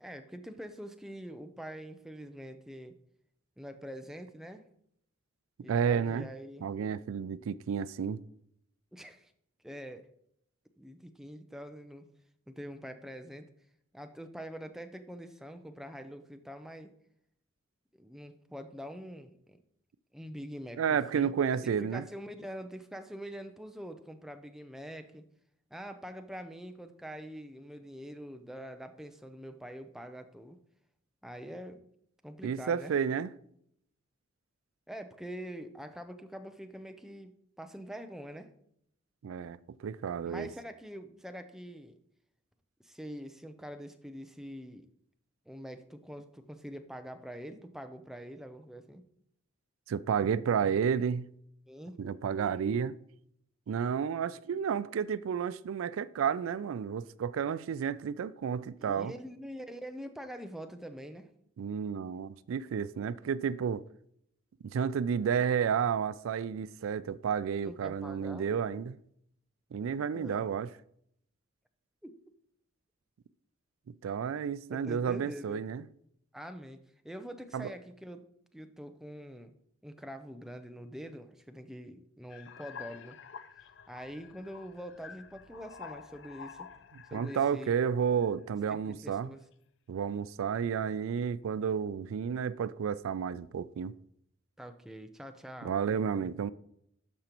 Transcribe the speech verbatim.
É, porque tem pessoas que o pai, infelizmente, não é presente, né? E É, tal, e né? aí, Alguém é filho de Tiquinho assim. é, de tiquinho e tal, né, não, não teve um pai presente. Até o pai agora até tem condição de comprar Hilux e tal, mas não pode dar um, um Big Mac pro É, porque não filho, porque conhece tem que ele, ficar né? se humilhando, tem que ficar se humilhando pros outros, comprar Big Mac. Ah, paga pra mim, quando cair o meu dinheiro da, da pensão do meu pai, eu pago a tu. Aí é Isso é complicado, né? feio, né? É, porque acaba que o cabo fica meio que passando vergonha, né? É complicado Mas isso. será que, será que se, se um cara desse pedisse um Mac, tu, cons- tu conseguiria pagar pra ele? Tu pagou pra ele, alguma coisa assim? Se eu paguei pra ele, Sim. eu pagaria. Não, acho que não, porque tipo, o lanche do Mac é caro, né, mano? Você- Qualquer lanchezinho é trinta conto e E tal. ele não ia, ele não ia pagar de volta também, né? Não, acho difícil, né? Porque tipo, janta de dez real, açaí de sete eu paguei, o Não quer cara não me pagar? deu ainda. E nem vai me dar, eu É, acho. Então é isso, né? eu tô Deus abençoe, entendendo. né? Amém. Eu vou ter que sair Acaba- aqui que eu, que eu tô com um cravo grande no dedo. Acho que eu tenho que ir num podólogo. Aí, quando eu voltar, a gente pode conversar mais sobre isso, Então sobre tá ok, esse, eu vou esse também tipo de almoçar. pessoas. Eu vou almoçar e aí, quando eu vir, né, pode conversar mais um pouquinho. Tá ok. Tchau, tchau. Valeu, meu amigo. Então,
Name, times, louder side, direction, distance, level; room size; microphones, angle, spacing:
voice 1, 0.0-2.9 3.6-4.7 5.6-6.6 8.9-9.3 9.6-10.1 10.8-12.1 12.5-13.4 13.9-16.9 18.0-19.6 20.1-21.4 21.6-25.2 25.7-30.6 31.2-31.8 32.2-32.9 34.9-38.5 40.2-42.0 42.8-44.9 45.5-49.0 51.7-52.0 58.8-61.3 67.6-68.5 70.1-70.5 72.0-72.1 74.7-75.7 76.3-78.2 78.5-79.5 79.8-83.2 83.9-86.7 87.1-87.7 88.7-89.4 94.6-95.8, equal, ahead, 0.5 m, -45 dB
voice 2, 5.7-6.3 6.6-8.2 20.8-22.1 32.4-33.3 39.2-40.5 49.9-51.3 52.0-53.0 53.7-59.1 61.6-63.8 64.6-69.0 69.7-70.7 74.0-75.9 77.5-77.7 87.1-89.3 89.9-93.9 95.6-96.5, right 7 dB, 90° right, 0.3 m, -31 dB
sound 1, 82.3-87.6 88.2-88.6, left 7 dB, 60° left, 0.4 m, -49 dB
12.5 x 5.1 x 3.0 m
head